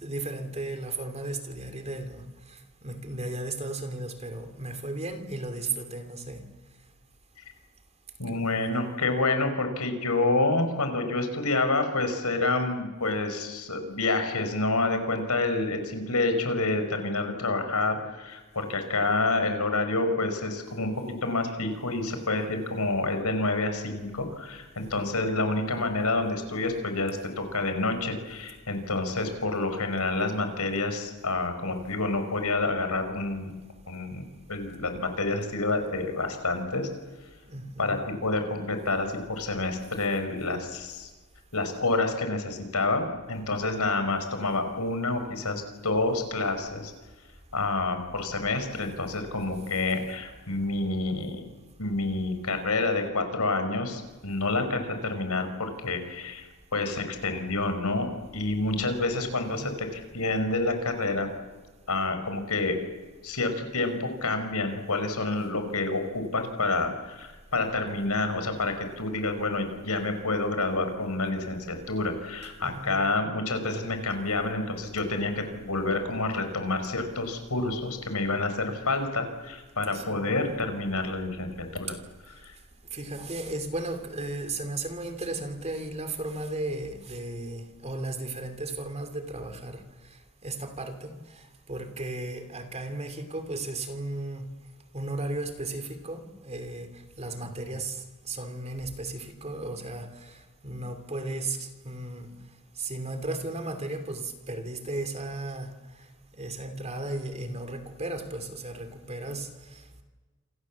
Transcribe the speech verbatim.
diferente la forma de estudiar y de, de allá de Estados Unidos, pero me fue bien y lo disfruté, no sé. Bueno, qué bueno, porque yo cuando yo estudiaba pues eran pues viajes, ¿no? Haz de cuenta el, el simple hecho de terminar de trabajar, porque acá el horario pues es como un poquito más fijo y se puede decir como es de nueve a cinco, entonces la única manera donde estudias pues ya te toca de noche, entonces por lo general las materias, uh, como te digo, no podía agarrar un, un, las materias así de, de bastantes, para así poder completar así por semestre las, las horas que necesitaba, entonces nada más tomaba una o quizás dos clases uh, por semestre, entonces como que mi, mi carrera de cuatro años no la alcancé a terminar porque pues se extendió, ¿no? Y muchas veces cuando se te extiende la carrera, uh, como que cierto tiempo cambian cuáles son lo que ocupas para para terminar, o sea, para que tú digas, bueno, ya me puedo graduar con una licenciatura. Acá muchas veces me cambiaban, entonces yo tenía que volver como a retomar ciertos cursos que me iban a hacer falta para poder terminar la licenciatura. Fíjate, es bueno, eh, se me hace muy interesante ahí la forma de, de, o las diferentes formas de trabajar esta parte, porque acá en México pues es un, un horario específico, eh, las materias son en específico, o sea, no puedes, mmm, si no entraste a una materia, pues perdiste esa, esa entrada y, y no recuperas, pues, o sea, recuperas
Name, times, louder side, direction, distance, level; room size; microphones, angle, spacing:
voice 1, 0.0-6.4 8.3-8.7 24.8-25.1 37.5-37.9 59.5-59.8 72.4-73.0 79.9-80.3 81.9-82.0 82.9-89.8 90.4-94.5 94.9-96.9 97.2-102.3 102.8-105.7 106.3-110.0, right 2 dB, 30° right, 3.0 m, -35 dB
voice 2, 8.2-20.9 21.2-33.5 33.9-36.9 37.8-41.1 41.5-46.9 47.5-51.4 51.8-61.3 61.9-62.8 63.2-82.0 82.4-82.5, left 2 dB, 80° left, 5.0 m, -28 dB
28.0 x 27.0 x 7.4 m
head